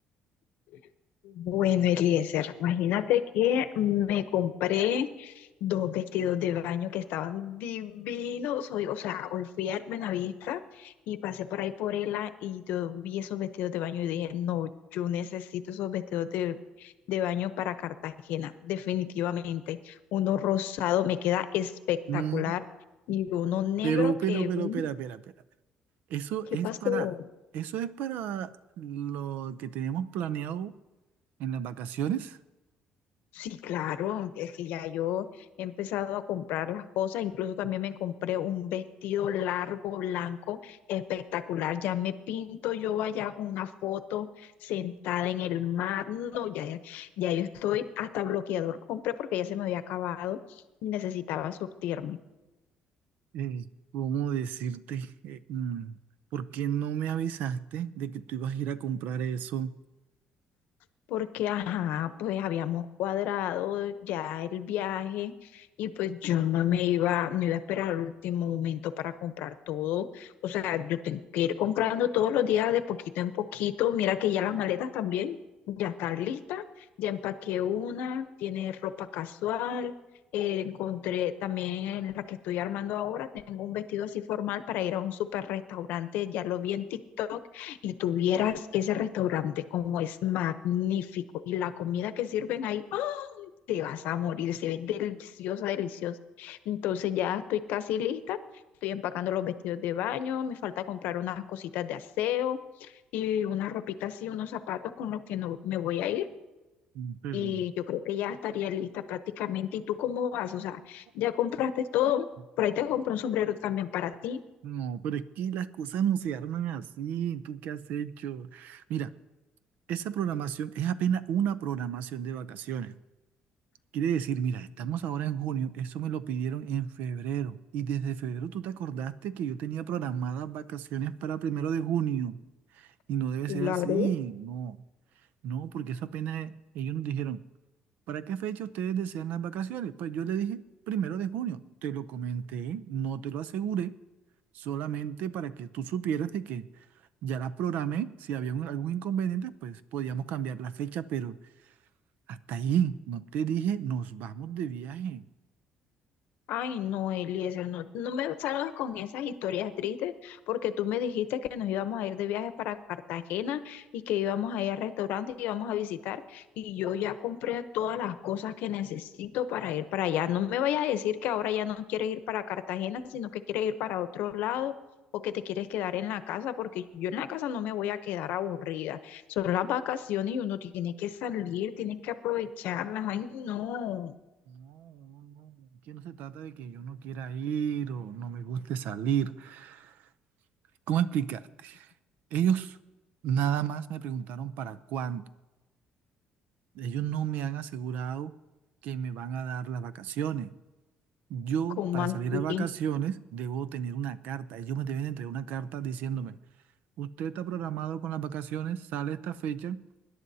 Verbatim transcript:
Bueno, Eliezer, imagínate que me compré dos vestidos de baño que estaban divinos hoy. O sea, hoy fui a Buenavista y pasé por ahí por ella y yo vi esos vestidos de baño y dije, no, yo necesito esos vestidos de, de baño para Cartagena, definitivamente. Uno rosado me queda Mm, espectacular y uno pero, negro pero, que, pero, espera, espera, espera. espera. Eso ¿qué es para, pasó? eso es para lo que teníamos planeado en las vacaciones. Sí, claro, es que ya yo he empezado a comprar las cosas, incluso también me compré un vestido largo, blanco, espectacular, ya me pinto yo allá con una foto sentada en el mar, no, ya, ya yo estoy, hasta bloqueador compré porque ya se me había acabado y necesitaba surtirme. Eh, ¿cómo decirte? Eh, mm, ¿por qué no me avisaste de que tú ibas a ir a comprar eso? Porque, ajá, pues habíamos cuadrado ya el viaje y pues yo no me iba, no iba a esperar al último momento para comprar todo. O sea, yo tengo que ir comprando todos los días de poquito en poquito. Mira que ya las maletas también ya están listas. Ya empaqué una, tiene ropa casual. Eh, encontré también en la que estoy armando ahora, tengo un vestido así formal para ir a un super restaurante. Ya lo vi en TikTok y tuvieras ese restaurante como es magnífico y la comida que sirven ahí, ¡ah! Te vas a morir, se ve deliciosa, deliciosa. Entonces ya estoy casi lista, estoy empacando los vestidos de baño, me falta comprar unas cositas de aseo y unas ropitas y unos zapatos con los que no, me voy a ir. Pero, Y yo creo que ya estaría lista prácticamente. ¿Y tú cómo vas? O sea, ya compraste todo. Por ahí te compré un sombrero también para ti. no, pero es que las cosas no se arman así. ¿Tú qué has hecho? Mira, esa programación es apenas una programación de vacaciones. Quiere decir, mira, estamos ahora en junio, eso me lo pidieron en febrero. Y desde febrero tú te acordaste que yo tenía programadas vacaciones para primero de junio. Y no debe ser Claro. así, no. No, porque eso apenas es- ellos nos dijeron, ¿para qué fecha ustedes desean las vacaciones? Pues yo le dije primero de junio. Te lo comenté, no te lo aseguré, solamente para que tú supieras de que ya la programé. Si había un- algún inconveniente, pues podíamos cambiar la fecha, pero hasta ahí, no te dije, nos vamos de viaje. Ay, no, Eliezer, no, no me salgas con esas historias tristes, porque tú me dijiste que nos íbamos a ir de viaje para Cartagena y que íbamos a ir al restaurante y que íbamos a visitar, y yo ya compré todas las cosas que necesito para ir para allá. No me vayas a decir que ahora ya no quieres ir para Cartagena, sino que quieres ir para otro lado o que te quieres quedar en la casa, porque yo en la casa no me voy a quedar aburrida. Son las vacaciones y uno tiene que salir, tiene que aprovecharlas. Ay, no. No, no, no. Aquí no se trata de que yo no quiera ir o no me guste salir. ¿Cómo explicarte? Ellos nada más me preguntaron para cuándo. Ellos no me han asegurado que me van a dar las vacaciones. Yo, Como para salir a así? vacaciones, debo tener una carta. Ellos me deben entregar una carta diciéndome, usted está programado con las vacaciones, sale esta fecha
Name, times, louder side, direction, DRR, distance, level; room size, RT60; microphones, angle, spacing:
voice 1, 1.2-22.6 23.1-24.8 26.6-27.2 33.3-52.2 61.1-75.4 75.7-76.6 77.0-79.9 80.3-98.4 98.8-106.3 107.3-112.3 112.6-114.4 133.5-134.1 156.5-162.8 163.1-174.7 175.1-184.1 201.8-202.7, left 11 dB, 85° left, 11 dB, 0.8 m, -31 dB
voice 2, 22.1-22.5 23.8-25.2 26.1-27.1 27.5-30.7 31.4-32.4 53.3-53.7 53.9-56.0 56.3-59.7 106.9-107.6 114.6-119.1 119.9-123.0 123.9-132.4 132.7-134.8 135.4-137.4 138.1-144.0 144.5-146.7 147.2-151.4 152.3-155.2 184.5-189.9 190.9-191.9 192.3-192.8 193.2-195.3 196.7-198.3 198.8-200.5 201.3-206.4 207.0-209.8, right 9 dB, 75° right, 15 dB, 0.5 m, -32 dB
25.0 x 11.0 x 2.8 m, 1.1 s
cardioid pair, 170°, 3 cm